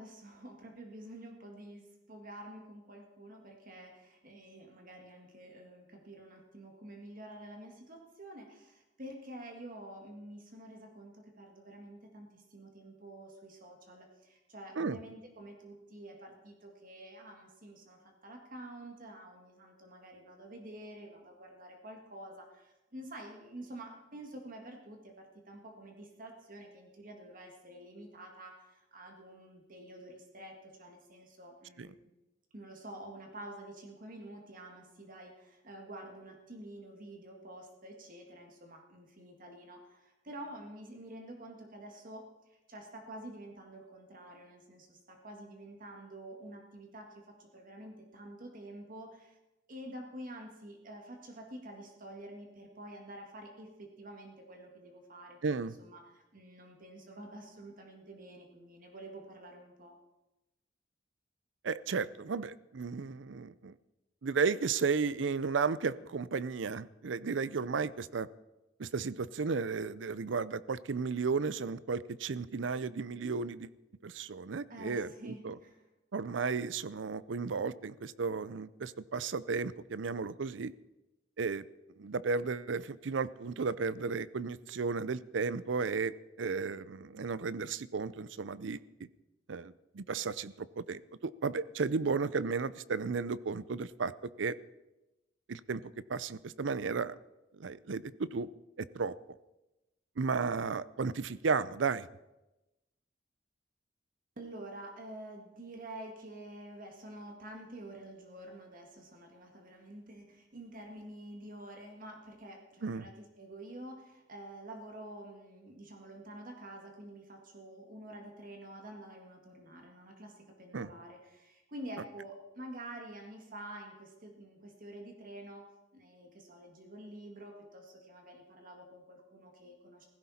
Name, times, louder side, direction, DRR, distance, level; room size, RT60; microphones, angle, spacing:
voice 1, 0.0-32.1 32.5-49.4 49.7-60.0 74.1-74.2 74.7-75.8 104.4-125.7 125.9-130.1, right 1 dB, 45° right, 2 dB, 1.9 m, -49 dB
voice 2, 55.4-55.7 61.6-63.7 64.2-68.3 68.8-73.7 74.0-75.6 76.1-80.7 81.4-81.6 82.0-88.8 89.5-94.1 94.4-94.6 95.5-95.8 96.1-97.2 97.6-98.5 98.9-99.1 100.2-102.1 112.8-113.1 120.7-120.9, right 4 dB, 75° right, 18 dB, 0.5 m, -34 dB
16.5 x 15.0 x 4.3 m, 0.98 s
head